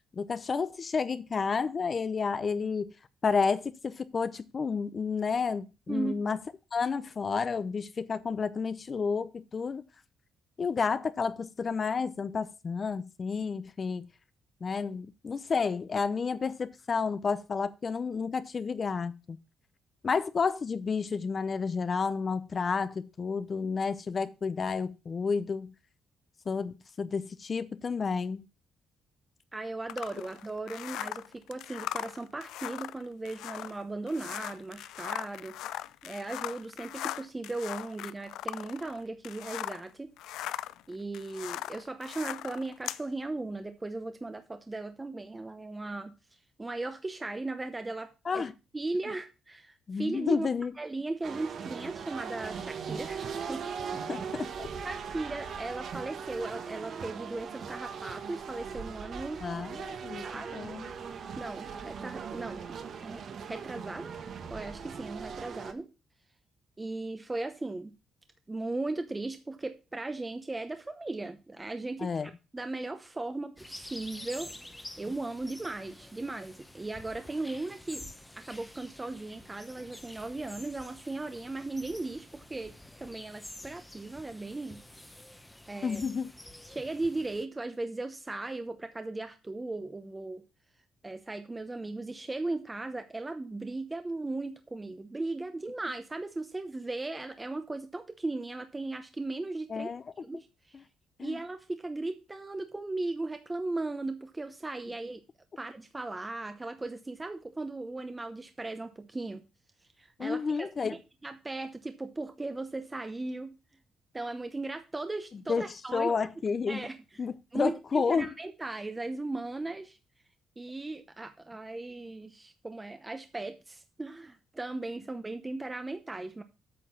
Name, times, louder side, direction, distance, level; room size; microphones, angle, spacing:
voice 1, 0.1-2.9 3.2-6.4 6.7-9.8 10.6-14.1 14.6-19.4 20.0-25.7 26.5-28.5 48.3-48.5 49.9-50.7 54.1-54.7 59.4-60.9 72.0-72.3 85.8-86.3 99.7-100.2 101.2-101.4 110.2-111.0 115.5-115.6 115.9-116.9 117.2-118.3, left 5 dB, 40° left, 0.6 m, -31 dB
voice 2, 29.5-35.6 36.0-40.1 40.9-46.1 46.6-48.4 48.7-50.5 50.8-53.6 53.9-54.2 54.8-59.4 60.2-60.6 61.4-62.7 63.0-64.1 64.5-65.9 66.8-68.0 68.5-72.1 72.5-74.5 75.0-84.8 85.7-86.0 86.6-90.4 91.0-99.9 100.2-100.8 101.2-105.2 105.6-109.4 110.0-113.5 114.1-116.1 116.7-117.0 117.5-120.0 120.6-126.4, right 2 dB, 20° right, 0.8 m, -37 dB
sound 1, 29.9-39.9 40.2-43.0, left 13 dB, 90° left, 0.4 m, -39 dB
sound 2, 51.2-65.7, right 6 dB, 60° right, 1.2 m, -39 dB
sound 3, 73.6-87.4, left 1 dB, 10° left, 0.9 m, -49 dB
8.5 x 4.6 x 7.1 m
cardioid pair, 90°, 0 cm